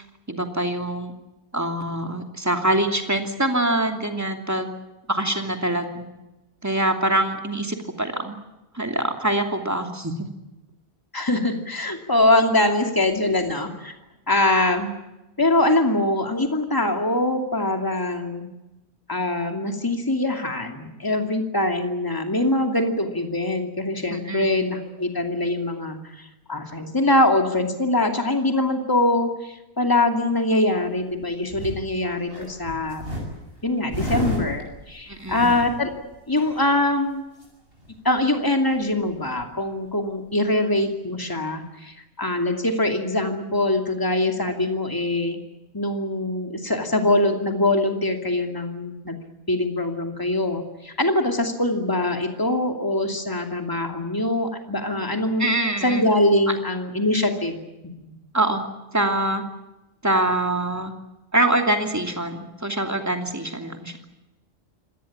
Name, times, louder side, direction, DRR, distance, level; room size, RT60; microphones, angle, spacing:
voice 1, 0.3-1.1 1.5-4.7 5.1-6.1 6.6-8.4 8.7-10.3 24.1-24.6 35.1-35.6 55.4-56.1 58.3-58.7 58.9-59.4 60.0-60.9 61.3-64.0, right 1 dB, 15° right, 4 dB, 2.8 m, -24 dB
voice 2, 11.1-13.9 14.3-15.0 15.4-18.5 19.1-33.1 33.6-35.9 36.3-37.2 38.0-45.4 45.7-49.2 49.5-55.5 55.8-58.1, left 1 dB, 20° left, 4 dB, 2.7 m, -23 dB
sound 1, 30.9-31.9 32.3-37.0 37.4-37.5 37.7-38.2 38.5-38.6 38.7-39.6 40.4-40.5, equal, 60° right, 7.5 m, -32 dB
26.0 x 18.5 x 8.7 m, 0.98 s
omnidirectional pair, 1.1 m